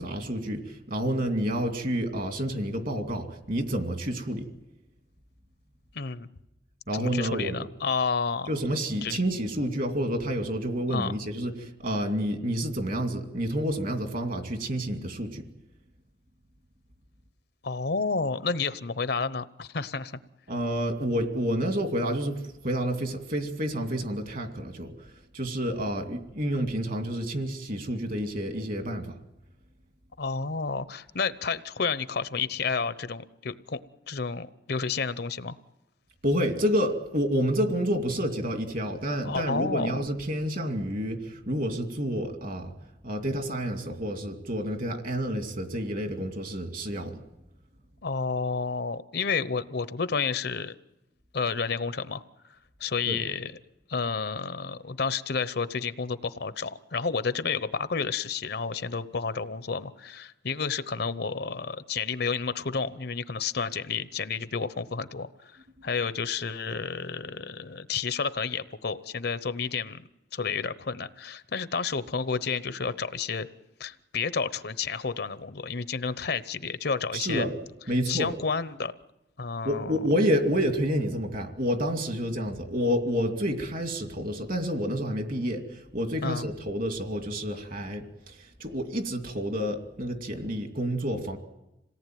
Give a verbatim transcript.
拿数据，然后呢，你要去啊、呃生成一个报告，你怎么去处理？嗯，怎么然后呢，去处理呢？啊，就什么洗就清洗数据啊，或者说他有时候就会问你一啊些，就是啊、呃你你是怎么样子，你通过什么样子的方法去清洗你的数据？哦，那你怎么回答的呢？呃，我我那时候回答就是回答的非常非非常非常的 tech 了，就就是呃运运用平常就是清洗数据的一些一些办法。哦，那他会让你考什么 E T L 这种流工这种流水线的东西吗？不会，这个我我们这工作不涉及到 E T L，但但如果你要哦是偏向于，如果是做啊啊、呃 data science 或者是做那个 data analyst 这一类的工作是是要的。哦，因为我我读的专业是呃软件工程嘛，所对，以呃我当时就在说最近工作不好找，然后我在这边有个八个月的实习，然后我现在都不好找工作嘛。一个是可能我简历没有你那么出众，因为你可能四段简历，简历就比我丰富很多。还有就是题刷的可能也不够，现在做 Medium 做的也有点困难。但是当时我朋友给我建议，就是要找一些别找纯前后端的工作，因为竞争太激烈，就要找一是的，些没相错。关的。我我嗯，我也我也推荐你这么干。我当时就是这样子。我我最开始投的时候，但是我那时候还没毕业。我最开始嗯，投的时候就是还就我一直投的那个简历工作坊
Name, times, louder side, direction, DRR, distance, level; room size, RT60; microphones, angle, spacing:
voice 1, 0.0-4.5 6.9-7.7 8.5-15.4 20.5-25.1 25.3-29.2 36.2-42.7 43.0-47.2 53.1-53.2 77.1-77.5 77.9-78.3 79.6-91.4, equal, 50° right, 6 dB, 2.5 m, -29 dB
voice 2, 5.9-6.3 6.9-8.5 8.9-9.2 10.9-11.1 17.6-20.2 30.2-33.8 34.1-35.6 39.2-40.0 48.0-50.8 51.3-52.2 52.5-53.5 53.9-70.0 70.3-73.5 73.8-77.5 78.1-78.9 79.4-80.0 86.2-86.5, left 5 dB, 60° left, 14 dB, 0.9 m, -30 dB
27.0 x 18.0 x 9.3 m, 0.93 s
head